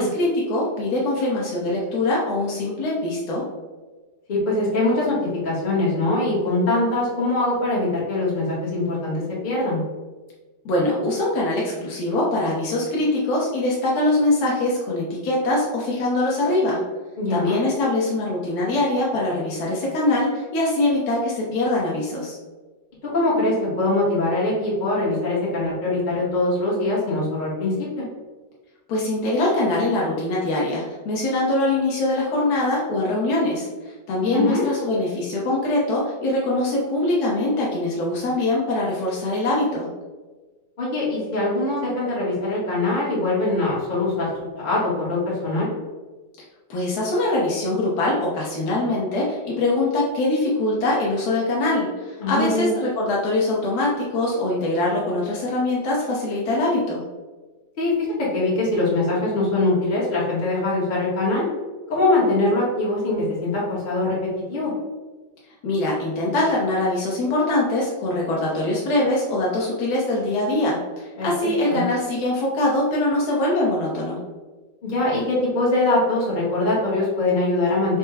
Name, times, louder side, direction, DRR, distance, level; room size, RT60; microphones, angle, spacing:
voice 1, 0.0-3.4 10.6-16.8 17.3-22.4 28.9-39.9 46.7-57.0 65.6-74.2, left 2 dB, 65° left, -4 dB, 1.2 m, -23 dB
voice 2, 4.3-9.8 17.2-17.6 23.1-28.0 34.3-34.6 40.8-45.7 52.2-52.7 57.8-61.4 61.9-64.2 64.5-64.7 71.2-71.3 71.7-71.8 74.8-78.0, left 2 dB, 35° left, -7 dB, 0.8 m, -22 dB
4.6 x 2.1 x 4.5 m, 1.3 s
omnidirectional pair, 2.0 m